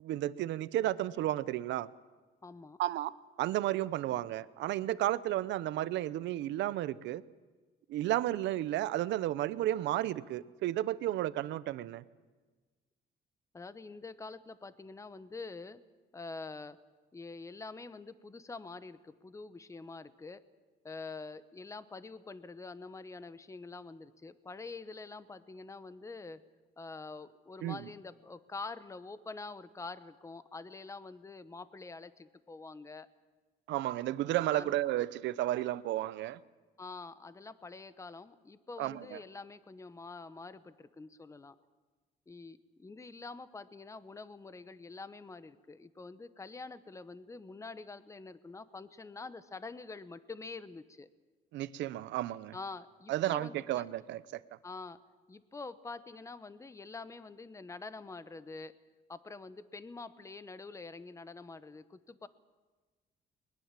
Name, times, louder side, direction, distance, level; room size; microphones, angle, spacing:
voice 1, 0.0-1.9 2.8-3.1 3.4-7.2 7.9-12.0 27.6-27.8 33.7-36.4 38.8-39.2 51.5-52.5 53.1-54.4, right 14 dB, 85° right, 0.8 m, -33 dB
voice 2, 2.4-2.8 13.5-15.8 16.1-16.8 17.1-20.4 20.8-26.4 26.8-33.1 34.5-34.8 36.8-41.6 42.3-51.1 52.5-53.9 54.6-55.0 55.3-58.7 59.1-62.3, left 3 dB, 15° left, 0.9 m, -46 dB
21.0 x 21.0 x 7.5 m
cardioid pair, 115°, 18 cm